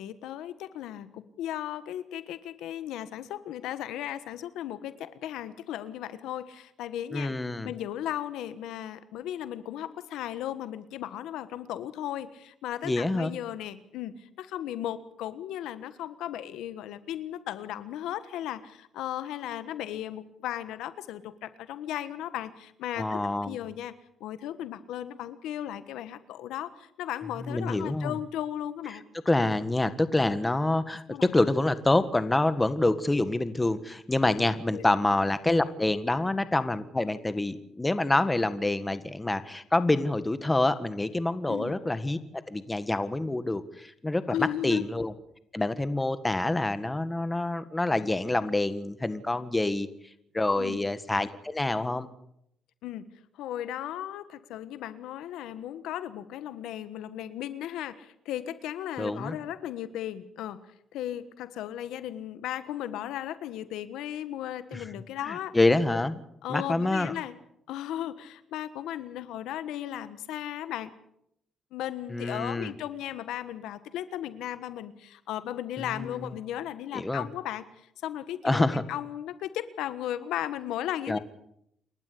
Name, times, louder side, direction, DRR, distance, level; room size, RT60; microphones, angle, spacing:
voice 1, 0.0-7.3 7.6-23.9 24.2-29.0 31.1-31.3 34.7-34.8 41.5-41.8 44.3-44.8 50.6-50.8 52.8-53.0 53.3-65.5 66.4-67.4 67.7-70.9 71.7-77.7 78.0-81.2, left 11 dB, 90° left, 13 dB, 1.4 m, -36 dB
voice 2, 7.1-7.7 12.8-13.3 23.0-23.6 27.4-28.1 29.3-42.2 42.5-45.1 45.5-49.9 50.3-52.1 59.0-59.4 64.7-64.8 65.3-66.2 66.5-67.1 72.1-72.7 75.8-76.3 76.9-77.3 78.4-78.8 81.1-81.2, left 2 dB, 15° left, 12 dB, 1.7 m, -27 dB
28.5 x 12.0 x 8.4 m, 0.76 s
cardioid pair, 90°, 0 cm